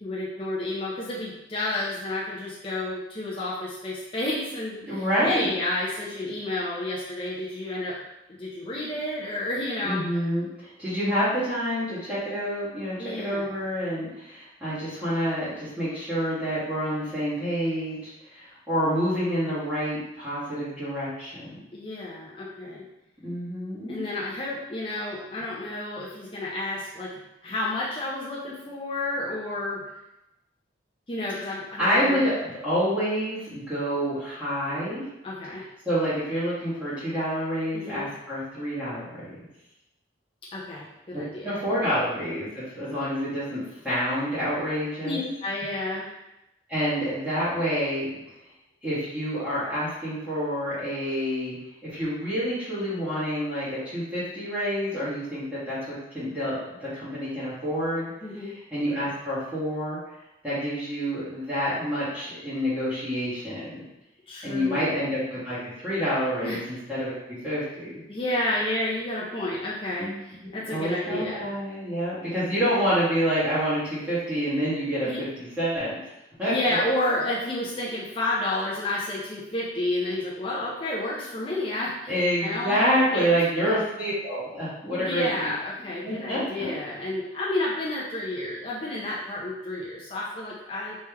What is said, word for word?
He would ignore the email, 'cause if he does, then I can just go to his office face to face and, Right. "Hey, I sent you an email yesterday, did you end up did you read it?" Or, you know? Mhm. Did you have the time to check it out you know, check it Yeah. over, and I just wanna just make sure that we're on the same page or moving in the right positive direction. Yeah, okay. And Mhm. then I hope you know, I don't know if he's gonna ask, like, how much I was looking for or you know, 'cause I'm I don't I wanna would always go high. Okay. So, like, if you're looking for a two dollar raise, Mhm. ask for a three dollar raise. Okay, good Or a idea. four dollar raise if as long as it doesn't sound Yeah, outrageous. yeah. And that way, if you are asking for a if you're really truly wanting, like, a two fifty raise or you think that that's what can the the company can afford, Mhm. and you ask for a four, that gives you that much in negotiation, and you might True. end up with, like, a three dollar raise instead of a two fifty. Yeah, yeah, you got a point, okay. Mhm. That's a good Always go idea. high, yep, because you don't wanna be like, "I want a two fifty," and then you get a He fifty cents. Yeah, or if he was thinking five dollars and I say two fifty, and then he's like, "Well, okay, works for me, I I only Exactly, paid" like, "You're a steal, uh, what a great deal." Yeah, okay, good idea, and I mean, I've been there three year I've been in that department three years, so I feel like I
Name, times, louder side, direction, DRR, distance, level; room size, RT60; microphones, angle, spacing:
voice 1, 0.0-8.0 8.3-10.2 13.0-13.7 21.7-22.8 23.9-27.1 27.4-29.8 31.1-32.2 35.2-35.6 37.7-38.1 40.5-41.9 45.0-46.2 58.2-58.6 64.3-65.0 66.4-66.7 68.1-71.5 72.5-72.6 75.1-75.2 76.5-82.1 82.4-83.3 83.6-83.7 85.0-91.0, left 1 dB, 30° left, -6 dB, 0.6 m, -31 dB
voice 2, 4.9-5.5 9.8-21.5 23.2-24.0 31.4-35.0 35.8-39.3 41.1-45.2 46.7-48.1 48.8-51.6 51.8-58.1 58.4-60.0 60.4-63.8 64.4-66.6 66.9-68.0 70.0-70.1 70.4-76.0 76.4-76.8 82.1-85.5 86.0-86.7, equal, 5° right, -13 dB, 1.4 m, -28 dB
3.3 x 3.1 x 3.4 m, 0.90 s
head